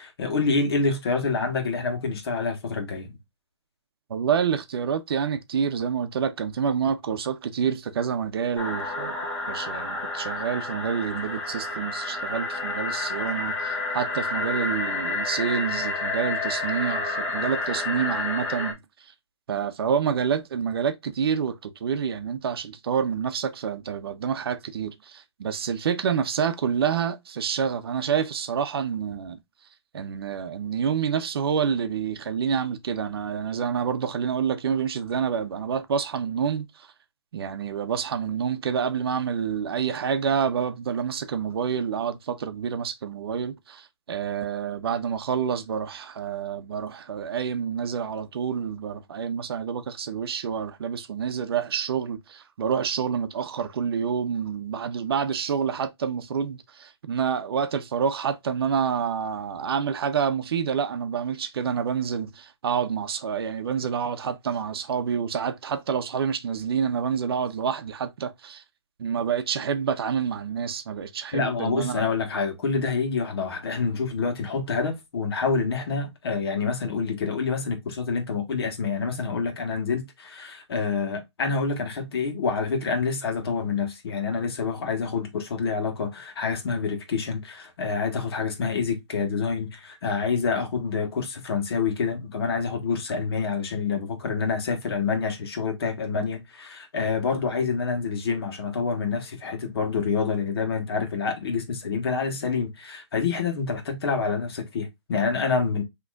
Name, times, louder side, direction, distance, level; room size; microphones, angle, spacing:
voice 1, 0.0-3.2 71.3-105.8, left 5 dB, 60° left, 1.4 m, -27 dB
voice 2, 4.1-9.2 9.5-18.8 19.5-29.4 29.9-36.9 37.3-68.6 69.0-72.0, right 7 dB, 60° right, 0.6 m, -28 dB
sound 1, 8.6-18.7, left 3 dB, 10° left, 0.9 m, -30 dB
6.0 x 3.0 x 2.4 m
hypercardioid pair, 165°, 15 cm